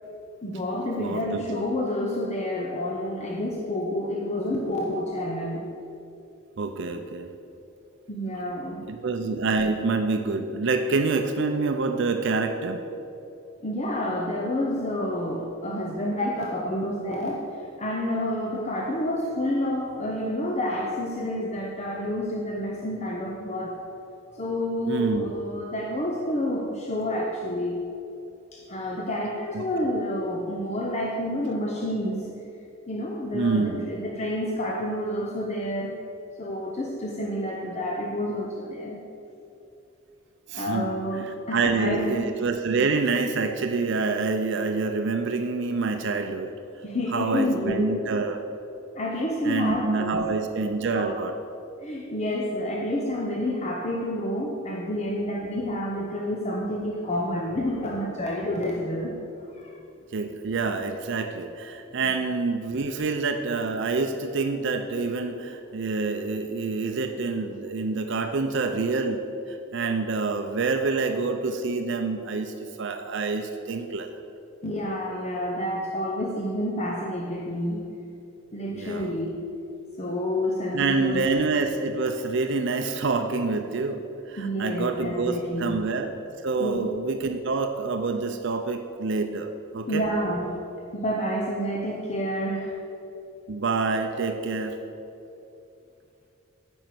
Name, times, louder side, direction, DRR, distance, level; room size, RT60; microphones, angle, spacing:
voice 1, 0.4-5.6 8.1-8.8 13.6-23.8 24.3-27.8 28.5-32.3 32.9-35.9 36.4-39.0 40.5-42.2 46.8-47.9 48.9-50.3 50.9-51.1 51.8-59.2 59.6-59.7 74.6-77.8 78.5-79.4 80.0-81.3 84.4-85.8 86.6-86.9 89.9-92.8, left 1 dB, 35° left, -1 dB, 0.8 m, -29 dB
voice 2, 1.0-1.6 6.6-7.3 8.8-12.8 24.9-25.3 29.5-30.0 33.3-33.9 40.5-46.5 47.1-48.4 49.4-51.3 60.1-69.2 69.5-74.2 78.7-79.1 80.7-86.1 86.4-90.0 93.5-94.8, right 4 dB, 60° right, 6 dB, 0.5 m, -27 dB
9.2 x 5.4 x 7.6 m, 2.8 s
head